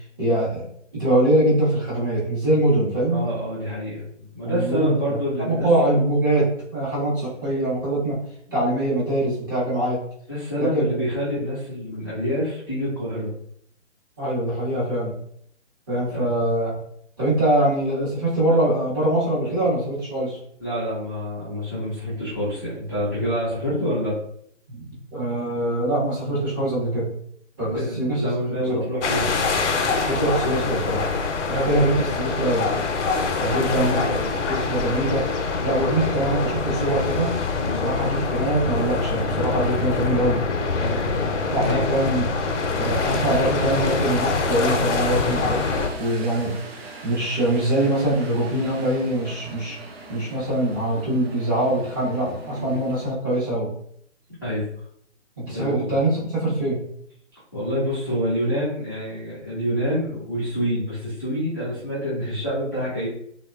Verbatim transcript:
هي بتبقى قليله جدا في الخدمات، مش زي المدن، فاهم؟ اه اه دي حقيقة، ما ده يعني السبب المدن برضو اللي ده الس- مطاعم، مولات، خدمات صحيه، خدمات تعليميه، مدارس بتاع جامعات. ده السبب اللي لكن بيخلي الناس اللي من الأرياف تيجي القاهرة. ايوه دي حقيقه فعلا. فاهم. ف يعني طب انت يعني سافرت بره بره مصر قبل كده ولا ما سافرتش خالص؟ لا لا ما ما سا- ما سافرتش خالص يعني. انت قبل كده سافرت ولا لا؟ آه لا، ما سافرتش خالص قبل كده. بس نفسي ناوي اسافر ناوي بصراحه. تروح فين؟ نفسي اروح سويسرا بصراحه. انا كده بشوف سويسرا جدا، سويسرا جميله. لا والريف كمان انا بشوف الصور كده، بصراحه الريف هناك ما اقولكش، يعني بصراحه الريف هناك جميل قوي. لا هناك كمان، آه، اسمع برضه كمان هناك الناس كويسه يعني برضه. ويعني مش مش زي مثلا الاوروبيين، هم ايه، مش مش مش مثلا على طول بيزعقوا وبيتخانقوا. لا اسمع ان هو الناس هناك كويسه قوي. ايوه. انت سافر... انت نفسك تسافر فين؟ والله بص، هو اليونان يعني، اليونان والسويد، بس السويد انا سمعت ان الشعب بتاعها كئيب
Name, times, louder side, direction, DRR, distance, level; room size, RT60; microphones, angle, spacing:
voice 1, 0.2-0.6 0.9-3.2 4.4-4.9 5.4-8.2 8.5-10.0 10.6-10.8 14.2-15.2 15.9-16.7 17.2-20.4 24.7-27.1 27.6-28.2 28.7-28.8 30.1-31.0 31.5-32.7 33.4-34.0 34.5-35.2 35.6-37.3 37.7-40.4 41.5-42.3 42.8-46.6 47.0-49.8 50.1-53.7 55.4-56.8, right 1 dB, 15° right, -8 dB, 0.8 m, -23 dB
voice 2, 3.1-5.7 10.3-13.3 16.1-16.4 20.6-24.2 27.6-29.3 31.6-31.8 33.3-34.3 37.6-37.8 40.7-41.8 52.5-52.8 54.4-54.6 55.5-55.9 57.5-63.1, equal, 20° left, -12 dB, 0.4 m, -27 dB
sound 1, 29.0-45.9, left 4 dB, 75° left, 0.6 m, -25 dB
sound 2, 42.9-53.1, right 2 dB, 55° right, 0.6 m, -41 dB
3.1 x 2.1 x 2.3 m, 0.67 s
hypercardioid pair, 155°, 36 cm